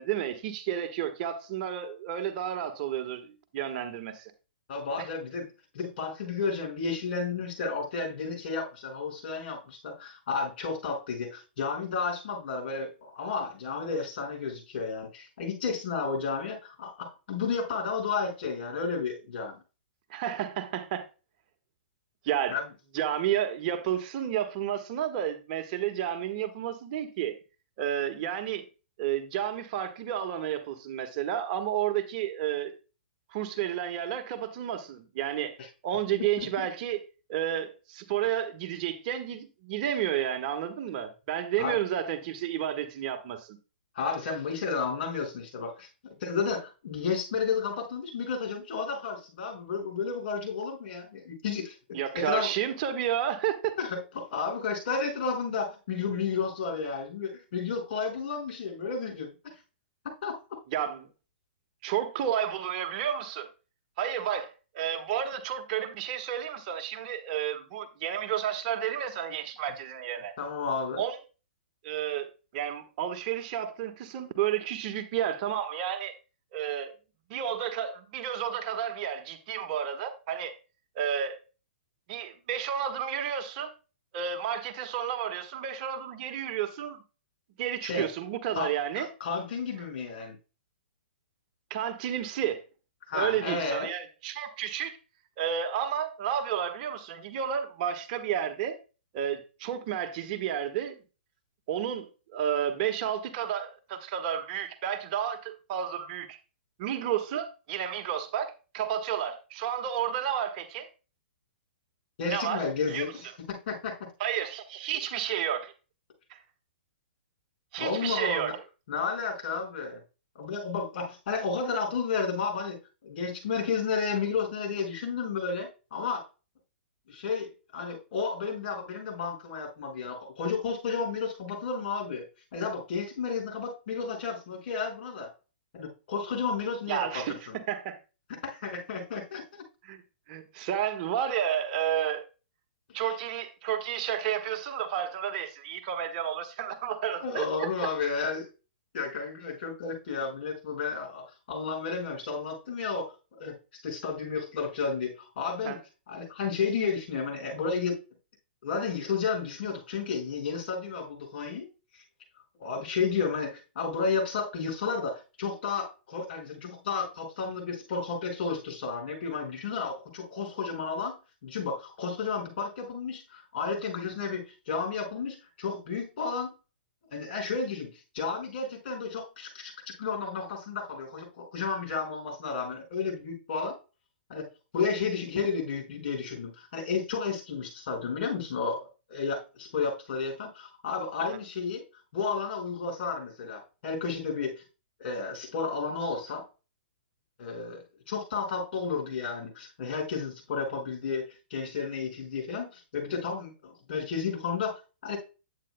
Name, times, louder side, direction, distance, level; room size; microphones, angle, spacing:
voice 1, 0.0-4.3 5.0-5.1 20.1-21.1 22.2-22.6 22.9-27.4 27.8-28.6 29.0-32.8 33.3-35.6 35.8-37.0 37.3-43.6 51.9-53.8 60.7-61.1 61.8-63.5 64.0-70.4 71.0-71.2 71.8-76.1 76.5-77.0 77.3-80.6 80.9-81.4 82.1-83.7 84.1-87.0 87.6-89.1 91.7-92.6 93.1-95.0 95.4-98.8 99.1-101.0 101.7-106.4 106.8-110.9 112.3-113.1 114.2-115.7 116.3-116.4 117.7-118.6 136.9-137.3 137.7-138.0 139.8-140.0 140.3-142.3 142.9-147.9 155.6-155.8, right 10 dB, 45° right, 1.3 m, -31 dB
voice 2, 4.7-5.5 5.7-19.6 22.5-22.6 35.6-35.7 36.4-36.5 41.6-41.8 44.0-45.9 46.2-52.5 53.8-59.3 60.2-60.6 70.4-71.0 87.8-88.1 88.6-88.7 89.0-90.4 93.1-93.9 112.2-114.0 117.8-118.5 118.9-120.0 120.4-122.8 123.0-126.2 127.1-132.2 132.5-135.3 135.7-137.6 138.4-139.6 147.2-148.5 148.9-151.2 151.5-153.1 153.4-153.5 153.8-155.8 156.1-158.0 158.6-161.7 162.6-171.2 171.4-176.5 177.1-177.9 178.1-183.8 184.3-184.5 184.7-191.8 192.1-194.5 195.0-196.5 197.4-201.2 201.5-205.2, left 5 dB, 60° left, 5.1 m, -32 dB
9.8 x 8.9 x 2.2 m
hypercardioid pair, 125°, 6 cm